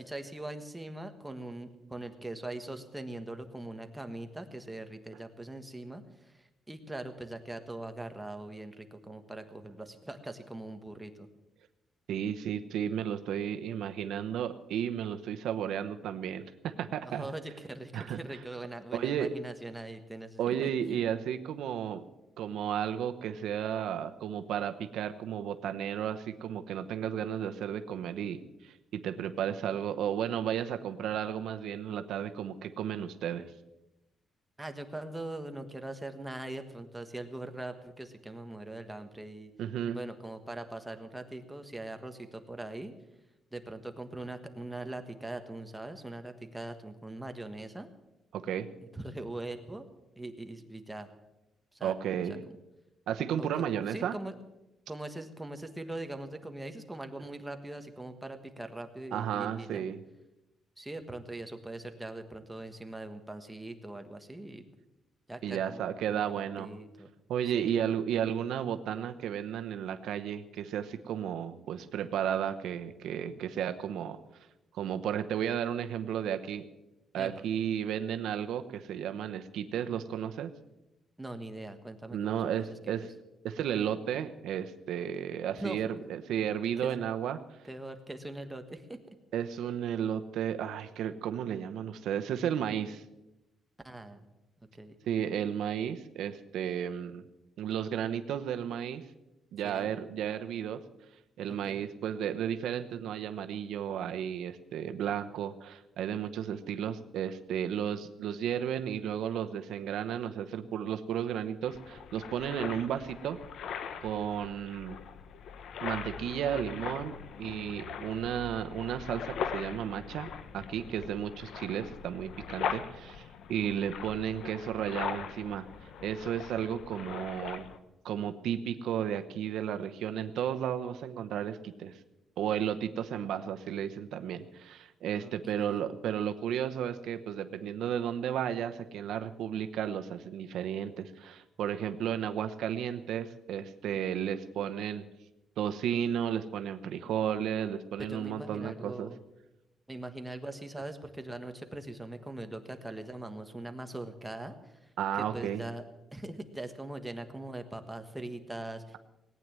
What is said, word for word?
ahí sí va encima con, un, con el queso ahí sosteniéndolo como una camita que se derrite ya pues encima. Y claro, pues ya queda todo agarrado, bien rico, como para cogerlo así, ca- casi como un burrito. Sí, sí, sí, me lo estoy imaginando y me lo estoy saboreando también. Oye, qué rico, qué rico, buena, buena Oye, imaginación ahí tienes. oye, y y así como, como algo que sea como para picar, como botanero, así como que no tengas ganas de hacer de comer y, y te prepares algo, o bueno, vayas a comprar algo más bien en la tarde, como qué comen ustedes. Ah, yo cuando no quiero hacer nada y de pronto así algo rápido, que sé que me muero del hambre y Ujú. bueno, como para pasar un ratico, si hay arrocito por ahí, de pronto compro una, ca- una latica de atún, ¿sabes? Una latica de atún con mayonesa, Ok, revuelvo y, y, y ya ok. sale, o sea, como, ¿Así con co- pura co- sí, mayonesa? como, como ese, como ese estilo, digamos, de comida, dices como algo muy rápido, así como para picar rápido y, Ajá, y, y ya. sí. Sí, de pronto, y eso puede ser ya de pronto encima de un pancito o algo así, y ya Y queda ya sa- como, queda como bueno. rapidito. Oye, ¿y, Sí. al- y alguna botana que vendan en la calle que sea así como, pues preparada, que, que, que sea como, como, por te voy a dar un ejemplo de aquí. Epa. Aquí venden algo que se llaman esquites, ¿los conoces? No, ni idea. Cuéntame cómo No, son los es, es, esquites. es el elote, este, así, No, her- eh, sí, que hervido es en agua. peor que es un elote. Es un elote, ay, ¿qué- ¿cómo le llaman ustedes? Es el maíz. Ah, ok. Sí, el maíz, este, mm, los granitos del maíz ya, Sí, her- ya hervidos, el ok. maíz pues de, de diferentes, no hay amarillo, hay este blanco, hay de muchos estilos, este, los, los hierven y luego los desengranan, o sea, es el puro- los puros granitos, los ponen en un vasito con mantequilla, limón y una, una salsa que se llama macha aquí, que es de muchos chiles, está muy picante y le ponen queso rallado encima. Eso es algo como, como típico de aquí de la región. En todos lados vas a encontrar esquites o elotitos en vaso, así le dicen también. Este, Ok. pero lo, pero lo curioso es que, pues dependiendo de dónde vayas, aquí en la República los hacen diferentes. Por ejemplo, en Aguascalientes, este, les ponen tocino, les ponen frijoles, les Pues ponen yo un me montón imagino de cosas. algo, me imagino algo así, ¿sabes? Porque yo anoche preciso me comí lo que acá le llamamos una mazorcada, que Ah, ok. pues ya, ya es como llena como de papas fritas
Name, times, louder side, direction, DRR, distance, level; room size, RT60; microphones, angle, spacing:
voice 1, 0.0-11.3 17.0-21.0 34.6-39.5 39.9-42.9 43.5-47.9 48.9-49.9 50.2-51.1 51.7-52.6 53.4-54.3 54.9-59.8 60.8-64.6 65.3-67.1 67.5-67.8 77.2-77.4 81.2-82.9 85.6-85.8 86.8-86.9 87.6-89.0 93.8-94.2 94.8-95.0 99.6-100.0 101.5-101.8 135.2-135.9 148.0-149.2 149.9-155.8 156.1-159.0, right 2 dB, 10° right, 6 dB, 1.4 m, -42 dB
voice 2, 12.1-17.3 17.9-18.2 18.9-19.3 20.4-22.0 22.4-33.5 39.6-40.0 48.3-48.7 51.8-52.4 53.1-54.2 59.1-60.0 65.4-66.7 67.3-74.2 74.7-76.6 77.1-80.5 82.1-83.0 83.4-87.4 89.3-93.0 95.1-97.2 97.6-99.0 99.5-100.8 101.4-113.4 114.0-115.0 115.8-120.3 120.5-127.7 128.0-132.0 132.4-145.0 145.6-149.1 155.0-155.6, right 9 dB, 85° right, 9 dB, 0.9 m, -33 dB
sound 1, 111.7-127.8, left 7 dB, 75° left, 1.0 m, -41 dB
18.5 x 9.4 x 7.6 m, 0.94 s
cardioid pair, 135°, 0 cm